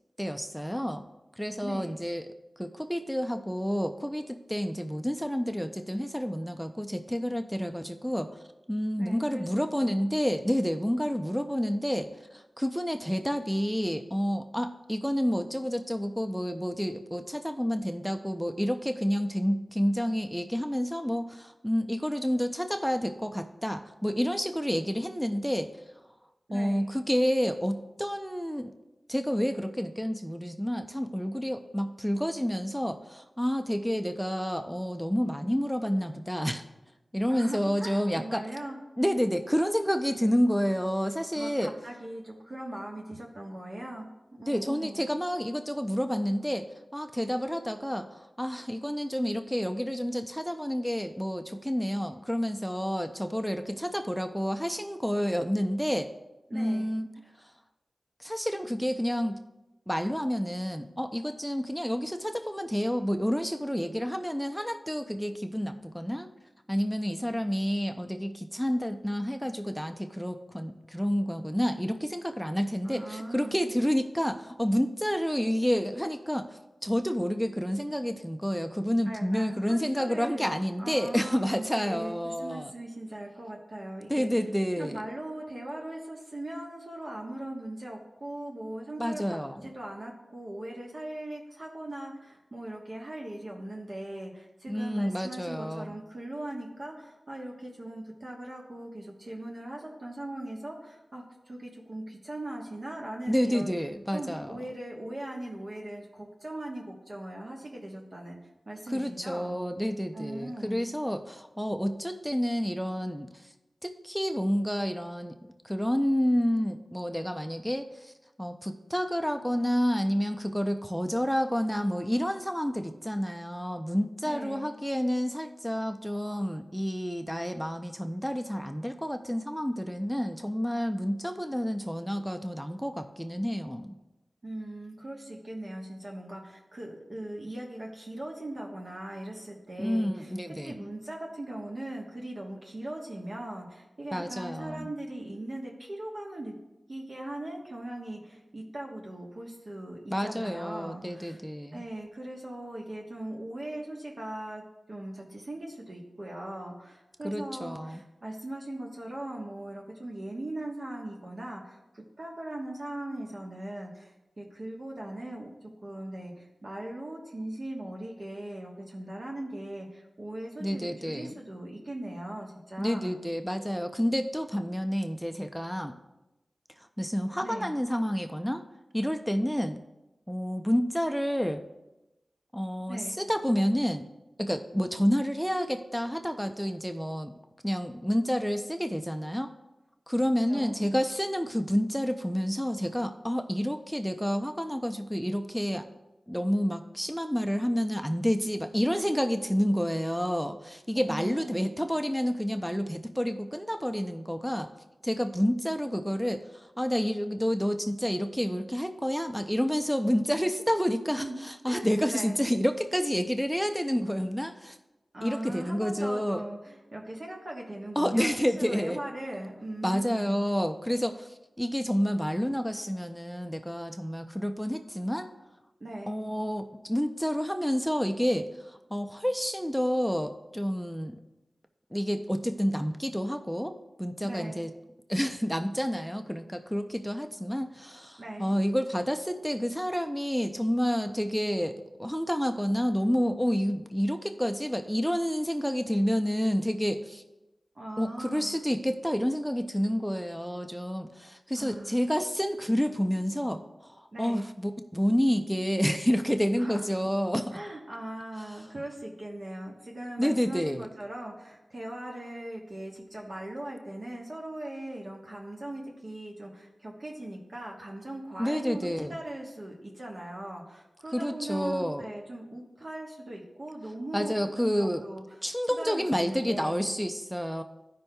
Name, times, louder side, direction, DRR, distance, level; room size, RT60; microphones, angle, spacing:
voice 1, 0.2-1.0 1.4-2.2 2.6-8.4 8.7-25.7 26.5-28.7 29.1-36.6 37.1-38.5 39.0-41.7 44.5-46.7 46.9-56.1 56.5-57.1 57.4-57.5 58.2-59.4 59.9-66.3 66.7-82.7 84.1-85.0 89.0-89.6 94.7-96.0 103.3-104.6 108.9-113.3 113.8-115.4 115.6-118.1 118.4-134.0 139.8-140.8 144.1-144.9 150.1-151.9 157.2-158.0 170.6-171.3 172.8-175.9 177.0-178.6 178.9-179.8 180.3-181.6 182.5-184.1 184.4-187.3 187.6-189.5 190.1-195.8 196.3-204.7 205.0-214.8 215.2-216.4 218.0-219.0 219.8-225.3 226.1-231.2 231.9-234.7 235.1-247.2 248.0-257.6 260.2-260.9 268.4-269.2 271.1-272.0 274.1-275.0 275.4-277.6, equal, ahead, 5 dB, 0.5 m, -29 dB
voice 2, 1.6-2.0 9.0-9.5 9.8-10.0 26.5-26.9 37.3-38.8 41.4-44.1 44.4-45.1 56.5-56.9 72.8-73.6 79.1-80.5 80.8-84.3 84.8-103.7 104.1-108.4 108.7-109.6 110.1-110.9 124.2-124.7 134.4-140.3 140.6-146.5 146.9-151.4 151.7-154.6 154.9-165.5 165.8-173.2 177.4-177.7 182.9-183.2 190.5-190.8 200.9-201.7 211.1-211.4 211.7-212.4 215.1-220.5 225.8-226.1 234.2-234.6 238.2-238.6 247.7-248.6 251.5-252.1 254.1-254.5 256.6-256.9 257.5-275.2 275.7-276.9, right 1 dB, 60° right, -2 dB, 1.2 m, -39 dB
13.0 x 5.3 x 2.3 m, 0.99 s
cardioid pair, 45°, 0 cm